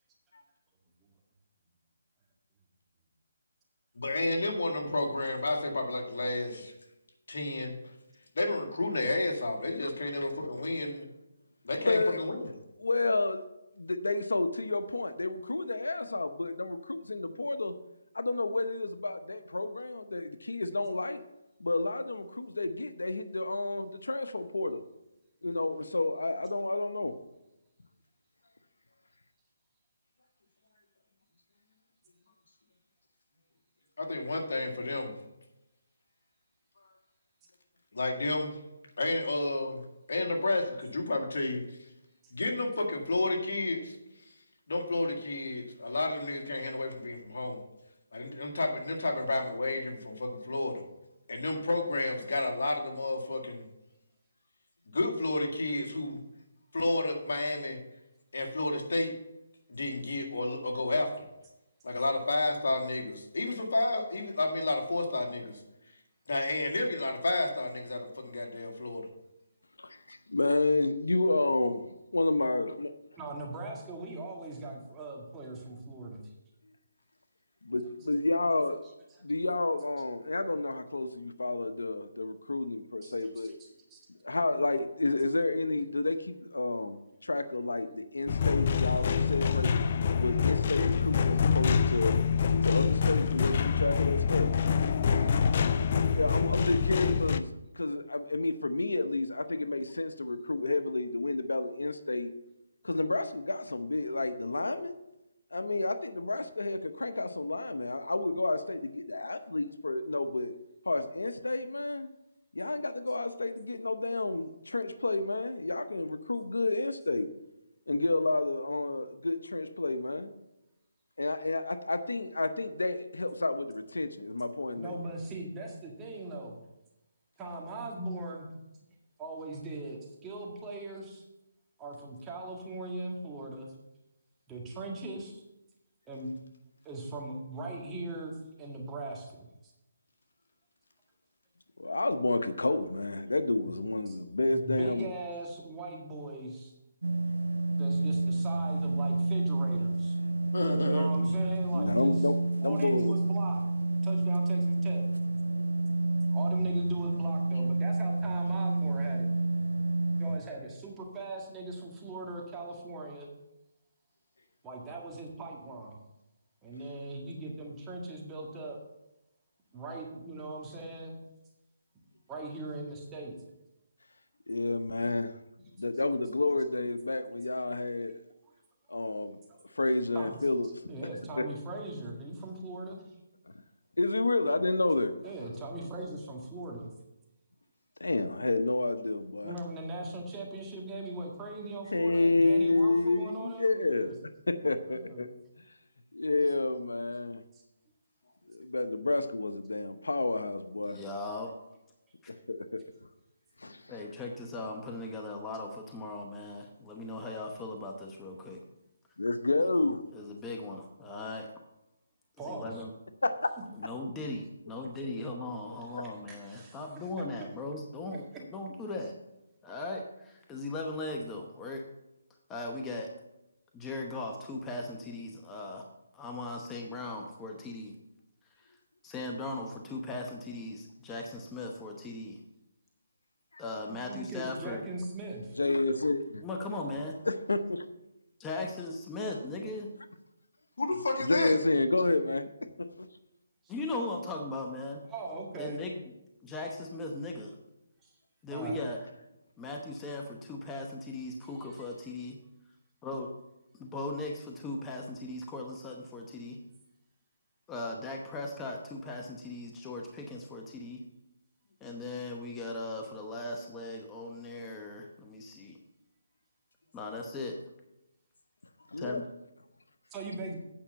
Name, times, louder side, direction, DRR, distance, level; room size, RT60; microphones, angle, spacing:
voice 1, 4.0-6.7 7.3-7.7 8.4-11.1 11.6-12.5 34.0-35.1 37.9-38.6 39.0-39.8 40.1-41.6 42.3-44.0 44.7-47.6 48.1-50.8 51.3-53.7 54.9-56.2 56.7-57.8 58.3-59.1 59.7-61.3 61.8-65.6 66.3-69.1 95.0-95.4 150.5-151.1 185.4-185.9 233.5-233.6 240.8-241.5, left 2 dB, 65° left, 1 dB, 2.0 m, -31 dB
voice 2, 11.9-12.3 12.8-13.4 13.8-17.7 18.1-21.2 21.6-24.8 25.4-27.1 69.8-71.8 72.1-72.9 77.6-78.8 79.2-83.6 84.2-89.8 90.2-92.2 92.6-94.5 96.1-102.3 102.8-104.9 105.5-110.6 110.9-112.1 112.5-117.3 117.9-120.3 121.2-124.9 141.8-145.1 151.2-151.3 151.7-153.2 174.5-175.3 175.8-178.1 178.9-179.4 179.8-180.7 181.4-181.5 184.0-185.1 188.0-189.5 191.9-194.1 194.5-195.3 196.1-197.4 198.5-201.0 202.3-202.8 203.6-203.8 209.2-210.0 213.2-213.5 215.9-216.0 235.6-236.4 237.3-237.8 241.2-242.5 242.8-243.1 268.9-269.2, left 2 dB, 90° left, 10 dB, 0.8 m, -30 dB
voice 3, 73.2-76.3 83.0-83.5 83.9-84.0 124.8-126.6 127.4-128.5 129.2-131.2 131.8-133.7 134.5-135.4 136.1-136.3 136.9-139.7 144.1-144.2 144.5-146.7 147.8-150.1 150.8-152.2 152.6-153.7 154.0-155.1 156.3-159.3 160.2-163.4 164.6-166.0 166.6-168.8 169.7-171.2 172.3-173.3 178.9-179.0 180.1-180.4 180.9-183.1 185.2-187.0 189.4-194.1 194.9-195.3 197.5-197.6 212.4-212.7 216.3-217.1 233.9-235.6 245.1-245.8 248.0-248.1 248.5-248.8 251.8-251.9 270.1-270.6, right 2 dB, 15° right, -1 dB, 1.8 m, -40 dB
sound 1, 88.3-97.4, left 6 dB, 40° left, 0.4 m, -26 dB
sound 2, 147.0-160.4, right 2 dB, 90° right, 0.4 m, -29 dB
voice 4, 200.8-201.5 202.2-202.3 203.9-208.6 209.6-209.7 210.1-211.5 212.4-212.9 213.8-219.1 219.6-221.8 222.5-223.1 223.7-225.9 226.1-227.9 228.6-228.7 229.0-232.4 233.6-234.8 236.4-237.2 238.4-239.9 243.7-245.0 245.6-245.9 246.4-247.5 248.4-249.1 249.6-252.4 253.0-253.3 253.8-256.6 257.7-261.0 261.8-265.8 266.9-267.6 269.0-269.2, left 2 dB, 10° left, 1 dB, 0.9 m, -38 dB
8.7 x 5.5 x 6.9 m, 0.91 s
hypercardioid pair, 155°, 0 cm